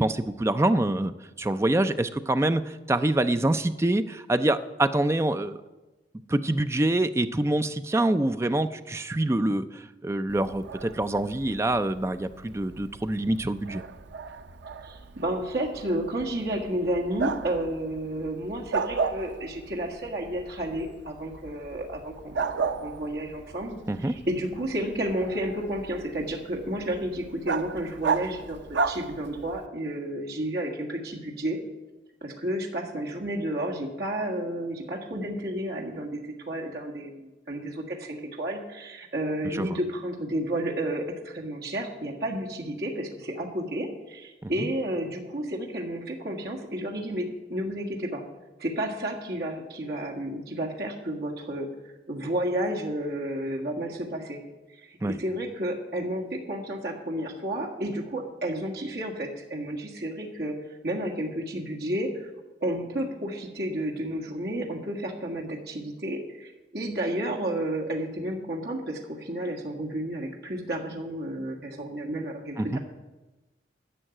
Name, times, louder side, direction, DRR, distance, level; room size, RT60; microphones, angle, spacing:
voice 1, 0.0-5.6 6.3-13.8 23.9-24.1 39.5-39.7 44.4-44.7 55.0-55.2 72.6-72.8, right 1 dB, 15° right, 10 dB, 0.4 m, -26 dB
Bark, 10.3-29.7, right 5 dB, 90° right, 0.6 m, -35 dB
voice 2, 14.8-28.6 28.8-31.6 32.2-48.2 48.6-51.7 52.1-54.4 54.8-60.5 60.8-62.3 62.6-72.8, right 1 dB, 60° right, -1 dB, 1.6 m, -31 dB
11.0 x 6.4 x 8.9 m, 1.1 s
head